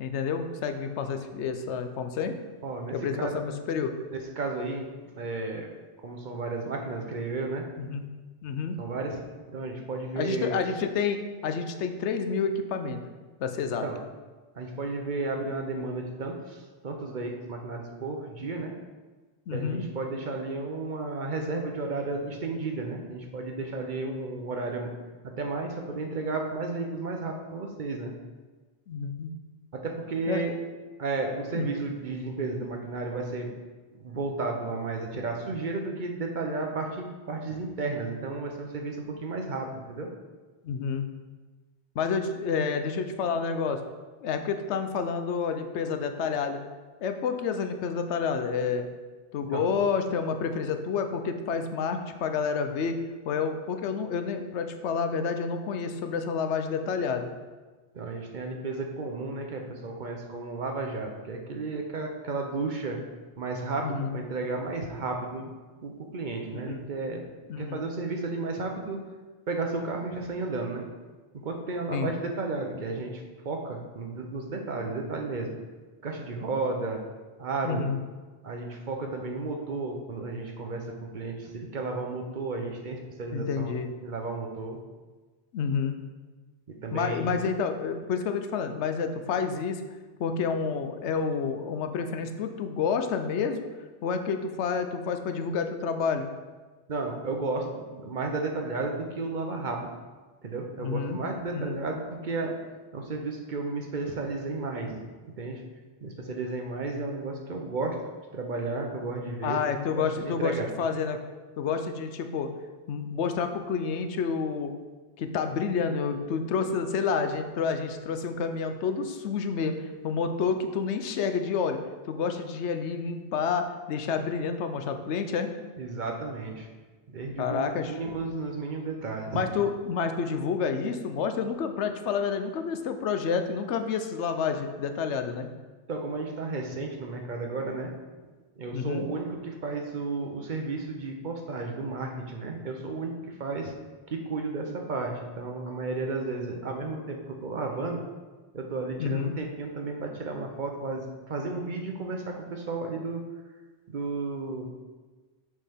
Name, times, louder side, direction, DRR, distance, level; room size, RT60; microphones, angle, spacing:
voice 1, 0.0-2.4 2.9-4.0 7.8-8.0 8.4-8.8 10.2-13.0 13.4-13.8 19.5-19.8 28.9-29.3 30.3-30.4 31.5-31.7 40.6-41.1 42.0-43.8 44.2-46.6 47.0-48.9 49.3-57.3 63.8-64.2 66.5-66.8 67.5-67.8 71.9-72.1 77.6-78.0 83.3-83.9 85.5-86.0 86.9-89.8 90.2-93.6 94.0-96.3 100.8-101.2 101.5-101.8 109.4-111.2 111.6-112.5 112.9-114.7 115.2-121.8 122.1-125.5 127.4-128.2 129.3-135.5 138.7-139.1 149.0-149.4, left 5 dB, 85° left, 7 dB, 0.9 m, -29 dB
voice 2, 2.6-3.4 4.1-4.9 5.2-5.7 6.0-7.7 8.8-10.6 13.8-14.0 14.6-18.7 19.5-24.9 25.4-28.1 29.7-30.5 31.0-33.5 33.9-40.1 49.5-49.7 57.9-63.0 63.4-65.5 65.8-67.2 67.6-69.0 69.5-70.8 71.4-75.6 76.0-77.0 77.4-77.9 78.4-84.8 86.8-87.3 96.9-99.8 100.4-102.5 102.9-105.6 106.0-108.0 108.3-109.6 109.9-110.7 125.8-126.7 127.1-129.4 135.9-137.9 138.6-143.7 144.1-148.0 148.5-153.2 153.9-154.7, right 3 dB, 50° right, 2 dB, 0.8 m, -33 dB
6.3 x 5.6 x 3.5 m, 1.3 s
omnidirectional pair, 1.1 m